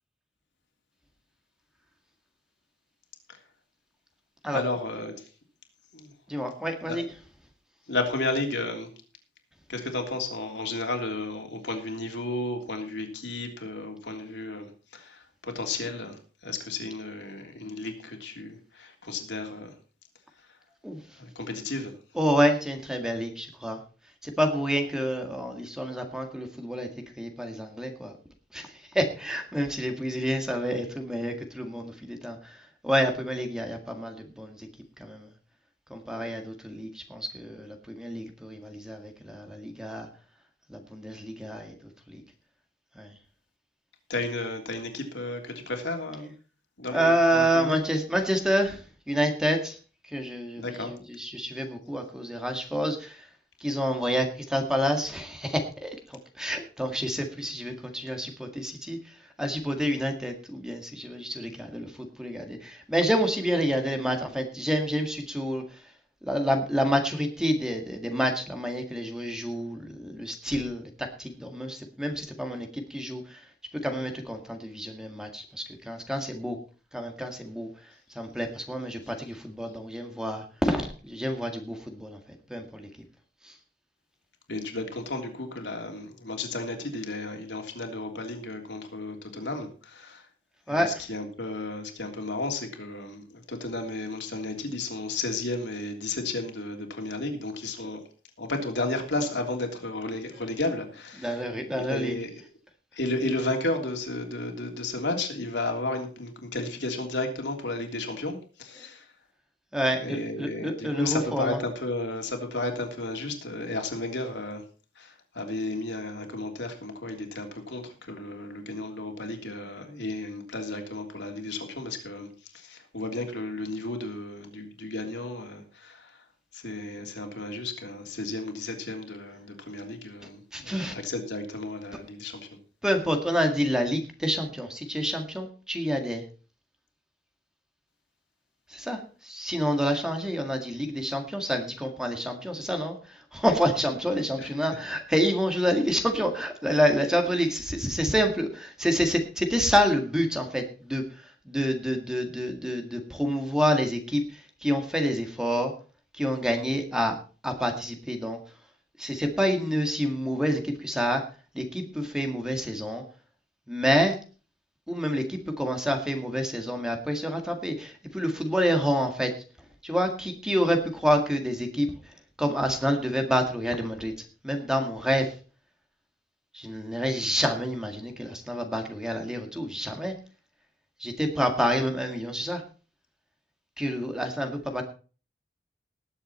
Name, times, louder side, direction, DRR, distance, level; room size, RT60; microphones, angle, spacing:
voice 1, 4.5-5.2 5.9-6.1 7.9-8.9 9.7-19.7 21.2-21.9 44.1-46.3 46.8-47.8 50.6-50.9 84.5-90.2 90.7-98.0 98.4-101.4 101.7-102.3 102.9-109.0 110.0-114.6 115.0-122.3 122.5-126.1 126.5-132.4 144.3-144.8, left 2 dB, 90° left, 3 dB, 3.3 m, -33 dB
voice 2, 6.3-7.1 20.8-21.0 22.1-23.8 24.2-26.9 27.2-28.2 28.5-34.7 35.0-35.3 35.9-40.1 40.7-41.7 42.1-42.2 43.0-43.1 46.9-49.8 50.0-53.3 53.6-59.1 59.4-65.8 66.3-73.4 73.7-76.6 76.9-77.7 78.1-82.2 82.5-82.9 83.4-83.5 90.7-91.0 101.2-102.2 109.7-111.6 130.5-130.9 132.8-136.2 138.7-155.7 156.1-157.2 157.4-158.4 159.0-161.2 161.5-163.0 163.7-164.2 164.9-169.3 169.8-174.1 174.4-175.3 176.5-180.1 181.0-182.6 183.8-184.8, equal, 5° right, 4 dB, 1.9 m, -28 dB
19.5 x 7.7 x 4.3 m, 0.36 s
head